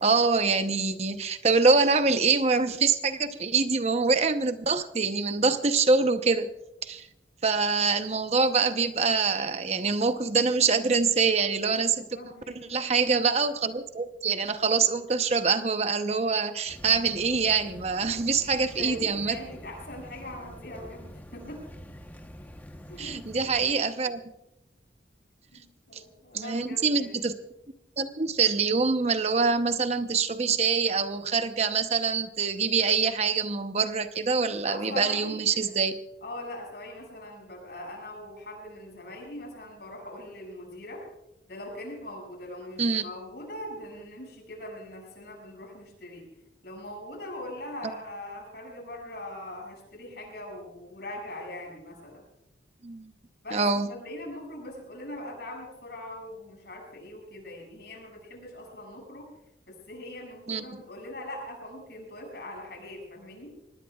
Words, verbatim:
اه يعني، طب اللي هو انا اعمل ايه؟ ما فيش حاجه في ايدي، ما هو وقع من الضغط، يعني من ضغط الشغل وكده. فالموضوع بقى بيبقى، يعني الموقف ده انا مش قادره انساه، يعني لو انا سبت كل حاجه بقى وخلاص قمت، يعني انا خلاص قمت اشرب قهوه بقى، اللي هو هعمل ايه يعني؟ ما فيش حاجه في ايدي دي عامه. كانت احسن حاجة عملتيها بجد. دي حقيقه فعلا. لا انتي مش بجد. بتفكري في اليوم اللي هو مثلا تشربي شاي، او خارجه مثلا تجيبي اي حاجه من بره كده، ولا اه بيبقى اليوم سواعي. ماشي ازاي؟ اه لا سواعي، مثلا ببقى انا وحد من زمايلي، مثلا بروح اقول للمديرة، ده لو كانت موجودة. لو مش امم. موجودة بنمشي كده من نفسنا بنروح نشتري. لو موجودة بقول لها انا خارجة بره هشتري حاجة وراجع يعني مثلا. بس اه. فتلاقينا بنخرج، بس تقول لنا بقى تعالوا بسرعة ومش عارفة ايه وكده. يعني هي ما بتحبش اصلا نخرج، بس هي من كتر ما بتقول لنا لا فممكن توافق على حاجات، فاهماني؟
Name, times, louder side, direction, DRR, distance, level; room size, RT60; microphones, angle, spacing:
voice 1, 0.0-6.5 6.8-7.1 7.4-12.2 12.5-19.4 23.0-24.2 25.9-26.0 26.3-27.4 28.0-36.0 42.8-43.0 52.8-53.1 53.5-53.9 60.5-60.6, right 4 dB, 35° right, 9 dB, 0.8 m, -25 dB
voice 2, 12.1-12.7 18.6-21.7 22.9-23.3 25.5-27.2 34.6-35.8 36.2-41.0 41.5-46.3 46.6-52.2 53.4-59.3 59.7-63.5, left 1 dB, 60° left, 0 dB, 6.8 m, -41 dB
sound 1, 16.7-23.7, equal, 10° left, 1.0 m, -46 dB
25.0 x 19.0 x 2.4 m, 0.90 s
head